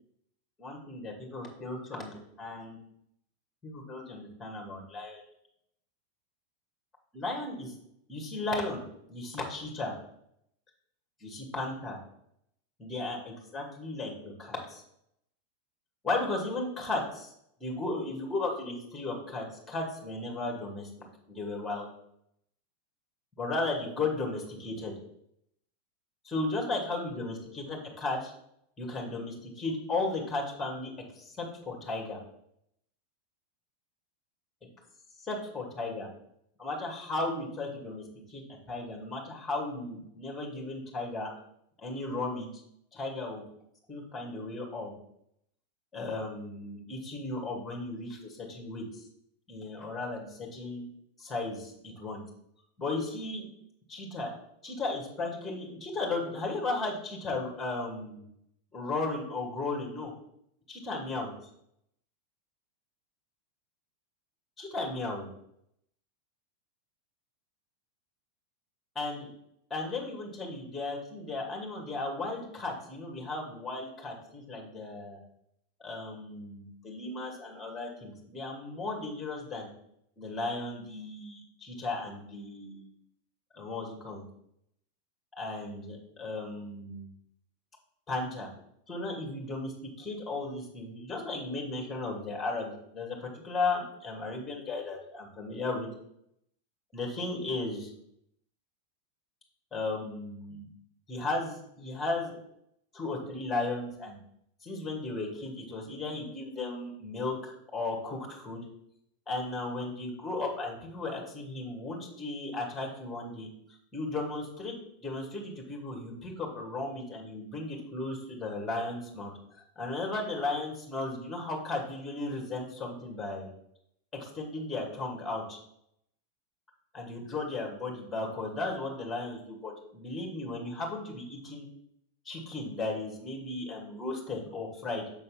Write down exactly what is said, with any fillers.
one thing that people fail to understand people fail to understand about lion. Lion is you see lion, you see cheetah, you see panther. They are exactly like the cats. Why? Because even cats, they go if you go back to the history of cats, cats were never domestic, they were wild. But rather they got domesticated. So just like how you domesticated a cat, you can domesticate all the cat family except for tiger. Except for tiger. No matter how you try to domesticate a tiger, no matter how you never given tiger any raw meat, tiger will still find a way of um, eating you up when you reach the certain weight, uh, or rather the certain size it wants. But you see, cheetah, cheetah is practically, cheetah don't, have you ever had cheetah um, roaring or growling? No. Cheetah meows. Cheetah meows. And and let me even tell you, there are there are animals, there are wild cats. You know, we have wild cats, things like the um the lemurs and other things. They are more dangerous than the lion, the cheetah, and the uh, what was it called? And um panther. So now if you domesticate all these things, just like you made mention of the Arabs, there's a particular um, Arabian guy that I'm familiar with. The thing is, um, he has he has two or three lions, and since when they were kids, it was either he give them milk or cooked food. And uh, when they grow up and people were asking him, won't they attack you one day? You demonstrate demonstrate it to people. You pick up a raw meat and you bring it close to the lion's mouth. And whenever the lion smells, you know how cats usually resent something by extending their tongue out, and you draw their body backward. That's what the lions do. But believe me, when you happen to be eating chicken that is maybe um, roasted or fried,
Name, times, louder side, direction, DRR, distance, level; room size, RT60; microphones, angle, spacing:
voice 1, 0.6-2.8 3.6-5.2 7.1-7.7 8.1-8.8 9.1-9.9 11.2-12.0 12.8-14.8 16.0-17.3 17.6-20.9 21.3-21.9 23.4-24.9 26.2-28.3 28.8-32.2 35.2-36.1 36.6-41.3 41.8-42.5 42.9-43.4 43.9-44.9 45.9-49.0 49.5-50.8 51.2-52.2 52.8-53.5 53.9-54.3 54.6-58.3 58.7-60.1 60.7-61.3 64.6-65.3 69.0-69.3 69.7-75.2 75.8-79.7 80.2-82.9 83.5-84.2 85.4-87.1 88.1-88.5 88.9-95.9 96.9-97.9 99.7-100.7 101.1-102.4 102.9-104.2 104.6-108.7 109.3-114.7 115.0-119.3 119.8-123.5 124.1-125.6 126.9-131.7 132.3-135.0, left 2 dB, 15° left, 0 dB, 2.2 m, -35 dB
7.1 x 4.1 x 5.8 m, 0.75 s
figure-of-eight pair, 90°, 0 cm